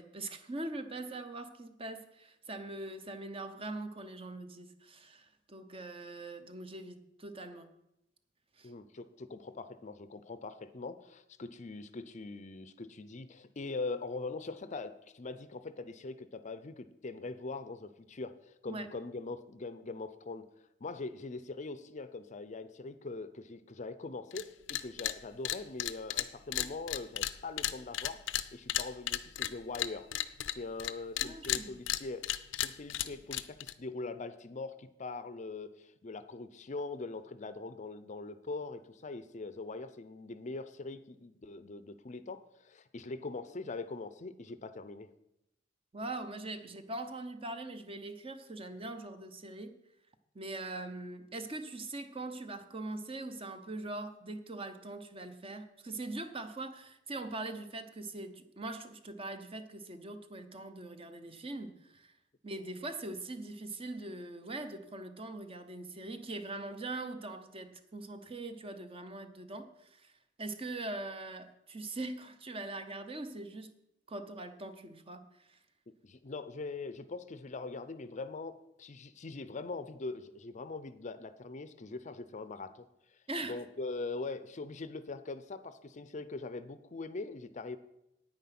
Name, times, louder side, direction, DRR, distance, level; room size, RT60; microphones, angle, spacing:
voice 1, 0.0-7.7 8.6-8.7 18.7-18.9 31.2-31.7 45.9-49.7 50.3-62.1 62.4-70.1 70.4-73.7 74.1-75.6 83.3-83.6, right 2 dB, 30° right, 8 dB, 0.9 m, -42 dB
voice 2, 8.6-20.4 20.8-28.2 28.5-30.1 30.5-32.3 32.6-45.1 76.0-82.9 83.1-87.8, left 3 dB, 40° left, 13 dB, 0.6 m, -42 dB
sound 1, 24.3-24.4 24.7-25.2 25.4-30.9 31.2-33.7, left 12 dB, 90° left, 0.5 m, -34 dB
9.3 x 9.2 x 5.9 m, 0.86 s
head